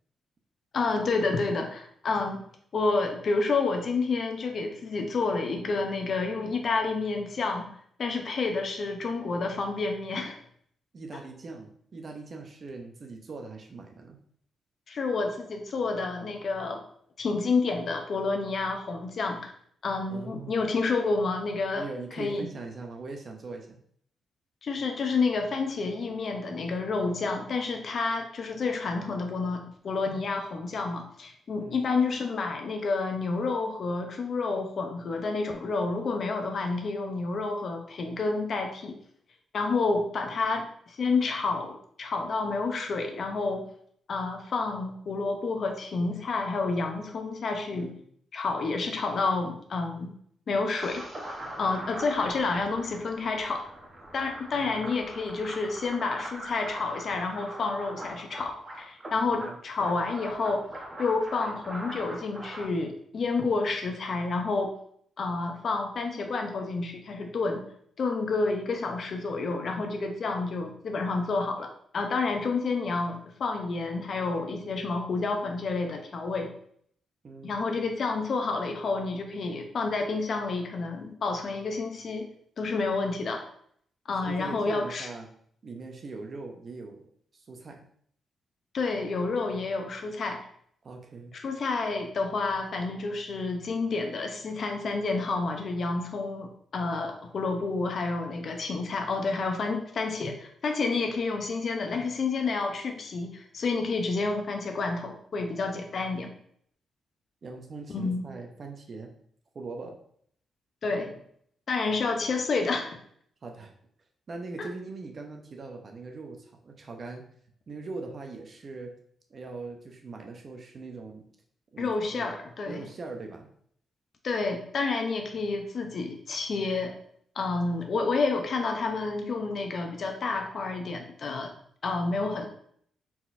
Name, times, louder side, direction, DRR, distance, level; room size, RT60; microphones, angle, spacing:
voice 1, 0.7-2.4 2.7-7.7 8.0-10.4 14.9-16.8 17.2-19.5 19.8-21.8 22.2-22.5 24.6-39.0 39.5-43.6 44.1-47.9 48.3-50.1 50.5-51.1 51.6-53.6 54.1-60.7 61.0-64.7 65.2-67.7 68.0-76.5 77.4-82.3 82.6-83.4 84.1-85.1 88.7-90.4 91.3-106.3 107.9-108.3 110.8-111.2 111.7-113.0 114.6-114.7 121.8-122.8 124.2-126.9 127.4-131.5 131.8-132.5, left 3 dB, 55° left, 4 dB, 0.8 m, -29 dB
voice 2, 10.9-14.2 20.1-20.7 21.7-23.8 31.6-31.8 47.7-48.0 54.5-54.8 59.3-59.6 77.2-77.5 84.2-85.3 85.6-87.8 90.8-91.3 107.4-109.1 109.5-110.0 113.4-113.7 114.3-117.3 117.7-118.9 119.3-121.2 121.7-122.4 122.7-123.5, right 3 dB, 50° right, 3 dB, 0.8 m, -41 dB
sound 1, 50.8-62.7, right 1 dB, 30° right, 1.2 m, -41 dB
4.3 x 4.0 x 2.7 m, 0.64 s
cardioid pair, 85°, 0 cm